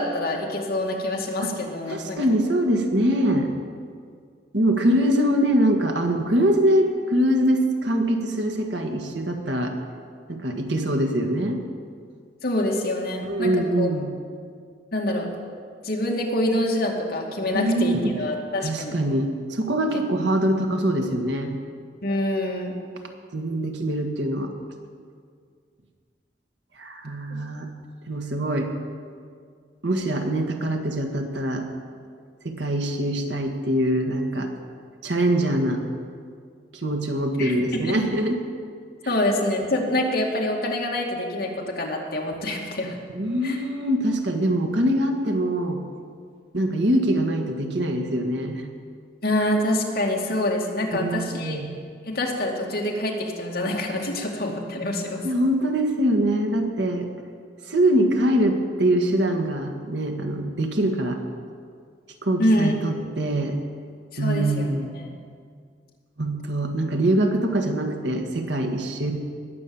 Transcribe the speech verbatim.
だったらいけそうな気はしますけど。確かにそうですね。でもクルーズもね、なんかあのクルーズでクルーズで完結する世界一周だったらなんかいけそうですよね。そうですよね。なんかこう、なんだろう、自分でこう移動手段とか決めなくていいっていうのは確か確かに。そこが結構ハードル高そうですよね。に。うーん。自分で決めるっていうのは。あーでもすごい。もしやね、宝くじ当たったら世界一周したいっていうなんかチャレンジャーな気持ちを持ってるんですね。そうですね。ちょっとなんかやっぱりお金がないとできないことかなって思っちゃいますよ。うーん、確かにでもお金があってもなんか勇気がないとできないですよね。ああ、確かにそうです。なんか私、下手したら途中で帰ってきちゃうんじゃないかなってちょっと思ったりもしまいやす。本当ですよね。だってすぐに帰るっていう手段がね、あのできるから飛行う機さえ取ん、って、うそうですよん、ね。本当なんか留学とかじゃなくて世界一周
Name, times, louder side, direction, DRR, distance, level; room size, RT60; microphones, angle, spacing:
voice 1, 0.0-2.2 12.4-13.5 13.8-13.9 14.9-15.3 15.8-19.0 22.0-22.8 27.3-27.4 37.4-38.0 39.1-43.0 43.4-43.6 49.2-51.6 52.0-55.2 62.4-62.8 64.1-64.7 64.9-65.1, left 1 dB, 60° left, -1 dB, 2.3 m, -26 dB
voice 2, 1.9-3.5 4.5-9.7 10.3-11.6 13.2-14.1 17.5-18.1 18.6-21.5 23.3-24.5 26.8-27.7 28.1-28.7 29.8-31.7 32.4-34.5 35.0-35.8 36.7-38.4 43.1-45.8 46.5-48.7 51.0-51.7 55.2-57.1 57.7-61.2 62.2-63.6 64.2-64.9 66.2-69.1, right 1 dB, 80° right, 3 dB, 1.7 m, -23 dB
20.0 x 7.5 x 7.1 m, 2.1 s
head